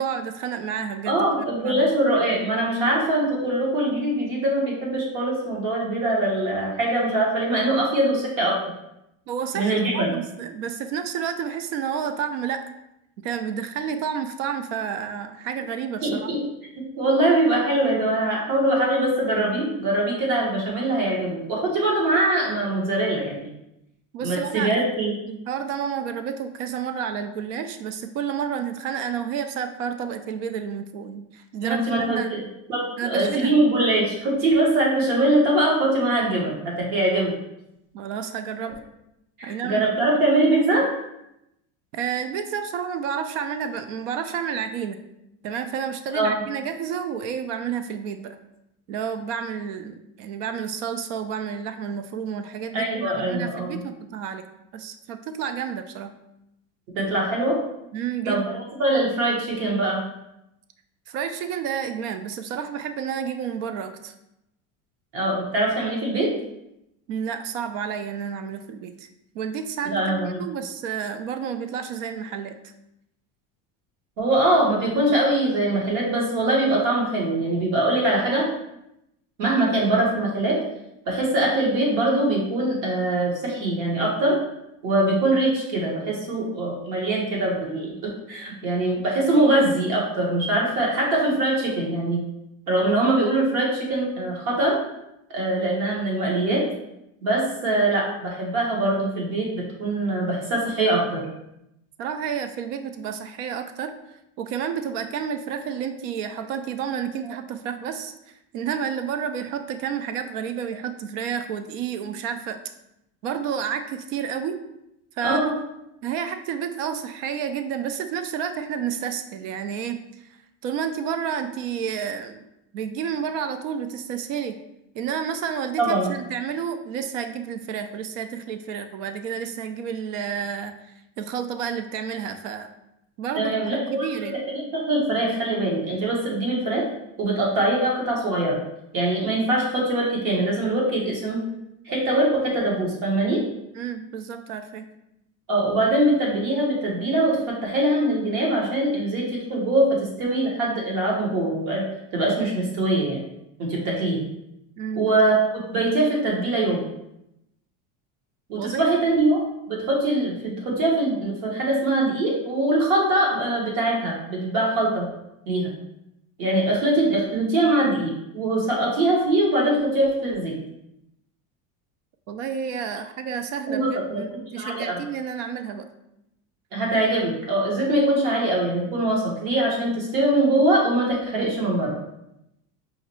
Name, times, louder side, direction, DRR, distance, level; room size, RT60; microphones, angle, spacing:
voice 1, 0.0-1.3 1.6-1.9 9.3-12.7 13.2-16.3 24.1-24.9 25.3-32.3 33.0-33.6 37.9-38.8 39.4-40.4 41.9-45.0 45.4-48.4 48.9-54.4 54.7-56.1 57.9-58.6 61.1-64.1 67.1-69.1 69.3-72.6 102.0-103.9 104.4-112.6 113.2-114.6 115.1-115.5 116.0-120.3 120.6-122.4 122.7-124.6 124.9-130.7 131.2-132.7 133.2-134.4 143.7-144.9 154.8-155.2 158.6-158.9 172.3-175.9, right 8 dB, 90° right, 8 dB, 0.6 m, -30 dB
voice 2, 1.1-8.6 9.5-10.1 16.0-16.4 16.8-23.5 24.2-25.1 31.6-32.4 32.7-37.3 39.4-40.9 46.1-46.3 52.7-53.8 56.9-57.6 58.3-60.0 65.1-66.3 69.8-70.4 74.2-78.4 79.4-80.6 81.0-84.3 84.8-87.9 88.3-92.2 92.7-94.8 95.3-96.6 97.2-101.2 115.2-115.5 125.8-126.1 133.4-136.8 137.2-138.6 138.9-141.4 141.8-143.4 145.5-151.8 152.1-153.2 153.6-154.2 154.9-156.8 158.5-159.4 159.7-165.0 165.5-165.7 166.4-170.5 173.6-174.2 174.5-174.9 176.7-181.9, right 1 dB, 65° right, -3 dB, 1.6 m, -22 dB
4.8 x 3.1 x 3.0 m, 0.84 s
cardioid pair, 155°, 36 cm